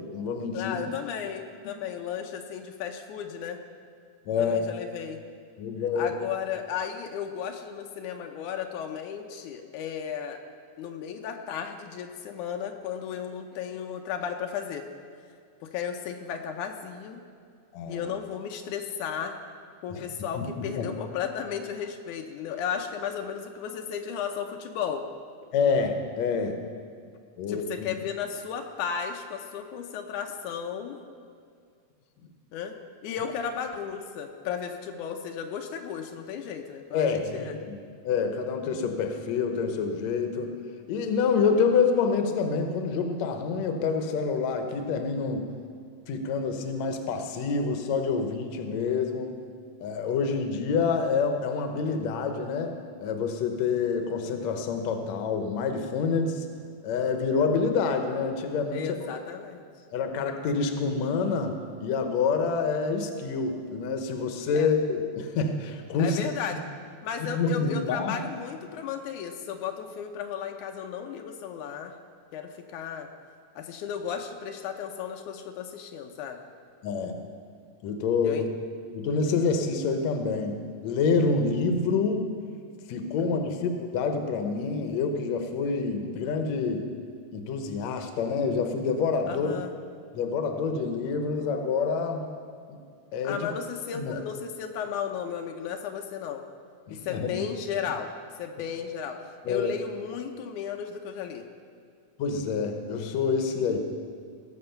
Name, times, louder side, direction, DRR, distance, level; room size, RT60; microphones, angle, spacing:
voice 1, 0.0-0.8 4.3-4.6 5.6-6.2 17.7-18.1 19.9-20.0 20.4-20.9 25.5-26.7 27.4-27.9 36.9-37.8 38.1-40.5 40.9-45.5 46.1-49.3 49.8-56.5 56.8-59.1 59.9-66.2 67.3-68.2 76.8-77.2 77.8-78.5 78.9-82.3 82.9-86.9 87.3-89.5 90.1-92.3 92.7-92.8 93.1-93.5 93.9-94.1 96.9-97.4 99.5-99.7 102.2-103.8, left 5 dB, 70° left, 6 dB, 2.1 m, -27 dB
voice 2, 0.5-3.6 4.4-5.2 6.0-10.4 10.8-14.8 15.6-17.2 17.9-19.3 19.8-25.0 27.5-31.0 32.5-32.7 33.0-37.6 58.7-59.6 64.5-64.7 66.0-66.6 67.0-72.0 72.3-73.1 73.6-76.4 78.2-78.5 89.3-89.7 93.2-96.4 96.9-98.1 98.4-99.2 99.5-101.5, left 8 dB, 85° left, 4 dB, 2.2 m, -34 dB
19.0 x 7.6 x 5.7 m, 2.2 s
omnidirectional pair, 3.4 m